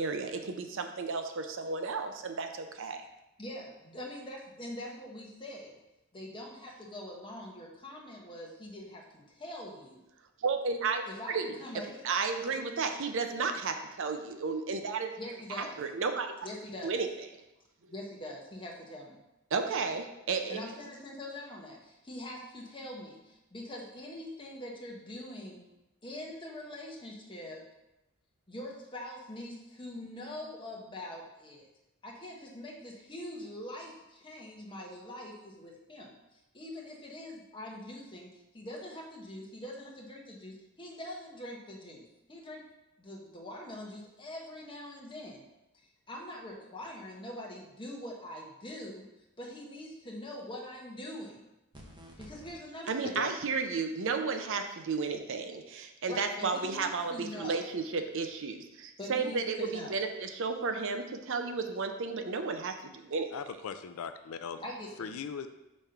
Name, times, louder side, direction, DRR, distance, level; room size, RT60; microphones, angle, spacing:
voice 1, 0.0-3.0 10.4-11.5 12.0-15.1 15.5-16.5 16.8-17.1 19.5-20.6 52.9-63.3, right 4 dB, 60° right, 6 dB, 0.6 m, -33 dB
voice 2, 3.4-5.7 6.1-10.0 11.1-12.0 12.5-12.6 15.2-15.8 16.4-17.0 17.9-19.2 20.5-25.6 26.0-27.6 28.5-31.7 32.0-38.3 38.5-42.6 43.0-45.4 46.1-49.1 49.4-51.4 52.2-53.2 56.0-57.6 59.0-60.0 64.6-65.1, left 1 dB, 25° left, -1 dB, 1.1 m, -43 dB
sound 1, 51.7-52.6, equal, 20° right, 1.0 m, -50 dB
voice 3, 63.3-64.6 65.0-65.5, left 6 dB, 70° left, 9 dB, 0.4 m, -39 dB
5.1 x 3.6 x 5.7 m, 0.93 s
head